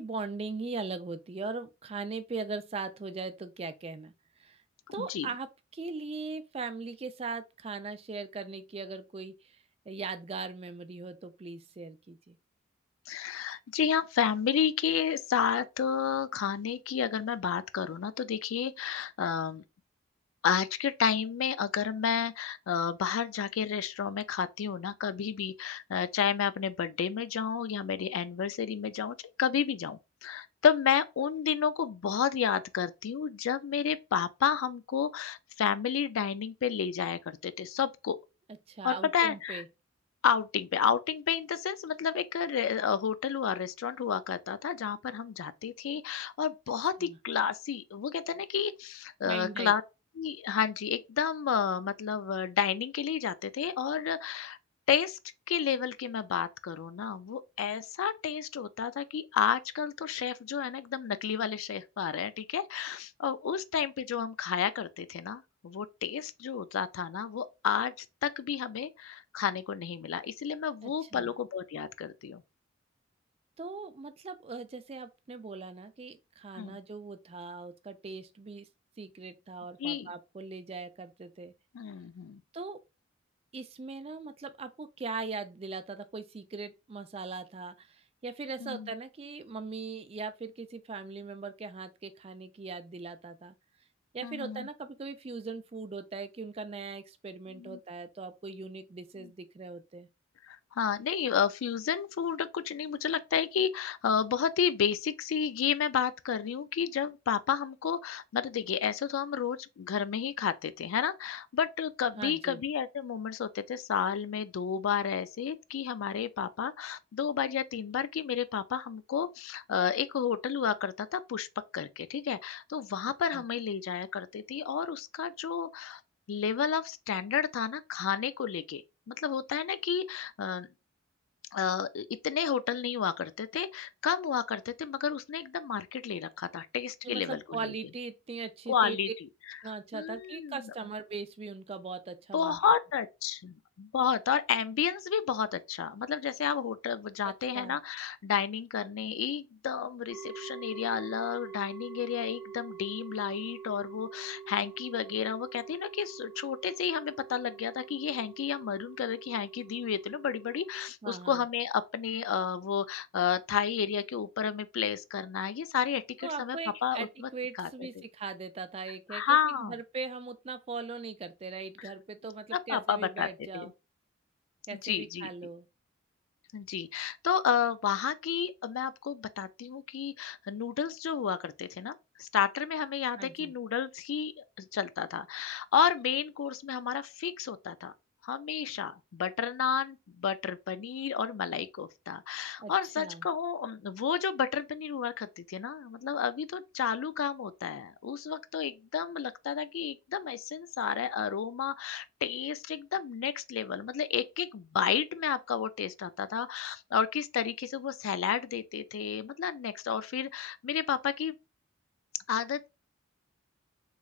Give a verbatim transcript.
Bonding ही अलग होती है, और खाने पे अगर साथ हो जाए तो क्या कहना। तो जी। आपके लिए फैमिली के साथ खाना शेयर करने की अगर कोई यादगार मेमोरी हो तो प्लीज शेयर कीजिए। जी हाँ, फैमिली के साथ अ, खाने की अगर मैं बात करूँ ना तो देखिए अ, आज के टाइम में अगर मैं अ, बाहर जाके रेस्टोरेंट में खाती हूँ ना कभी भी, अ, चाहे मैं अपने बर्थडे में जाऊँ या मेरी एनिवर्सरी में जाऊँ, चाहे कभी भी जाऊँ, तो मैं उन दिनों को बहुत याद करती हूँ जब मेरे पापा हमको फैमिली डाइनिंग पे ले जाया करते थे सबको। अच्छा, और पता है, आउटिंग पे। आउटिंग पे आउटिंग पे इन द सेंस मतलब एक रे- अ, होटल हुआ रेस्टोरेंट हुआ करता था जहां पर हम जाते थे, और बहुत ही अच्छा, क्लासी, वो कहते हैं ना कि फाइन डाइन। क्लासी, हाँ जी एकदम, अ, मतलब डाइनिंग के लिए जाते थे। और टेस्ट के लेवल की मैं बात करूँ ना, वो ऐसा टेस्ट होता था कि आजकल तो शेफ जो है ना एकदम नकली वाले शेफ आ रहे हैं, ठीक है। और उस टाइम पे जो हम खाया करते थे ना, वो टेस्ट जो होता था ना, वो आज तक भी हमें खाने को नहीं मिला। इसलिए मैं वो अच्छा, पलों को बहुत याद करती हूँ। तो मतलब अ, जैसे आपने बोला ना कि हुँ। खाना जो वो था उसका टेस्ट भी सीक्रेट था और जी। पापा आपको ले जाया करते थे। हुँ, हुँ। तो इसमें ना मतलब आपको क्या याद दिलाता था? कोई सीक्रेट मसाला था, या फिर ऐसा होता हुँ, है ना कि मम्मी या फिर किसी फैमिली मेंबर के हाथ के खाने की याद दिलाता था? या हुँ, फिर हुँ, होता है हुँ। ना कभी-कभी फ्यूजन फूड होता है कि उनका नया एक्सपेरिमेंट हुँ। होता है तो आपको यूनिक डिशेस दिख रहे होते हैं? हाँ, नहीं, अ, फ्यूज़न फूड कुछ नहीं, मुझे लगता है कि अ, बहुत ही बेसिक सी ये मैं बात कर रही हूँ कि जब पापा हमको, मतलब देखिए ऐसे तो हम रोज़ घर में ही खाते थे, है ना? बट हाँ जी। कभी-कभी ऐसे मोमेंट्स होते थे साल में दो बार ऐसे कि हमारे पापा, दो बार या तीन बार, कि मेरे पापा हमको अ, एक होटल हुआ करता था पुष्पक करके, ठीक है? तो वहाँ पर अच्छा, हमें ले जाया करते थे, और उसका जो लेवल ऑफ स्टैंडर्ड था ना खाने को लेके, मतलब होता है ना कि अ, अ, इतने होटल नहीं हुआ करते थे, कम हुआ करते थे, मगर उसने एकदम मार्केट ले रखा था टेस्ट कि के मतलब लेवल को लेके। क्वालिटी इतनी अच्छी थी, टेस्ट क्वालिटी। इतना अच्छा था कि हम्म। कस्टमर बेस भी उनका बहुत अच्छा बनता बहुत था। अच्छा, बहुत, और एम्बियंस भी बहुत अच्छा, मतलब जैसे आप होटल जाते हैं अच्छा, ना डाइनिंग करने, एकदम रिसेप्शन एरिया अलग, डाइनिंग एरिया एकदम डीम लाइट, और वो हैंकी वगैरह, वो कहते हैं ना कि स- छोटे से ही हमें पता लग गया था कि ये हैंकी या मरून कलर की हैंकी दी हुई थी ना बड़ी बड़ी, हाँ, उसको हाँ। हमें अपने अ, वो थाई एरिया के ऊपर हमें प्लेस करना है, ये सारे तो एटिकेट्स हमें आपको एक पापा उस वक्त एटिक्वेट्स सिखाते भी थे। सिखा देता था, एक है क्योंकि हाँ, घर पे हम उतना फॉलो नहीं करते, राइट? घर पे तो मतलब सब कैसे पापा भी बैठ बताते थे। जाओ, कैसे जी, भी जी, खा जी। लो। जी, तो अ, वहाँ की मैं आपको बताती हूँ कि नूडल्स जो हुआ करते थे ना, स्टार्टर में हमें याद हाँ है कि जी। नूडल्स ही चलता था, और मेन कोर्स में हमारा फिक्स होता था हमेशा बटर नान, बटर पनीर और मलाई कोफ्ता। और अच्छा, सच कहूँ, अम, वो जो बटर पनीर हुआ करती थी ना, मतलब अभी तो चालू काम होता है, उस वक्त तो एकदम लगता था कि एकदम एसेंस आ रहा है, अरोमा, टेस्ट एकदम नेक्स्ट लेवल, मतलब एक एक बाइट में आपका वो टेस्ट आता था। और किस तरीके से वो सलाद देते थे, मतलब नेक्स्ट। और फिर मेरे पापा की आदत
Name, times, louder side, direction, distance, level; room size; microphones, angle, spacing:
voice 1, 0.0-4.1 4.4-4.6 4.9-5.5 5.7-12.4 38.7-39.7 47.0-47.2 49.2-49.7 70.8-71.3 73.6-78.7 79.0-81.5 82.5-82.8 83.5-93.5 94.1-100.1 112.2-112.6 123.3-123.4 137.0-139.0 139.6-142.6 147.2-147.8 161.0-161.4 166.2-173.7 174.7-175.7 183.2-183.5 192.6-193.3, right 4 dB, 30° right, 0.3 m, -40 dB
voice 2, 4.9-5.3 13.1-19.6 20.4-38.2 38.8-39.6 40.2-49.8 50.2-54.6 54.9-55.2 55.5-72.4 76.5-76.8 79.8-80.1 81.7-82.4 88.6-88.9 94.2-94.7 97.6-97.8 99.2-99.3 100.5-121.5 121.7-126.0 126.3-128.8 129.1-130.7 131.5-137.7 138.7-139.1 139.9-140.6 142.3-167.1 167.6-167.7 168.0-168.1 169.1-169.7 172.5-173.3 173.5-173.7 174.7-175.3 176.5-187.9 188.2-211.3 212.3-212.7, left 7 dB, 90° left, 0.4 m, -31 dB
sound 1, 150.1-160.9, right 7 dB, 15° right, 0.7 m, -46 dB
3.6 x 3.1 x 2.3 m
head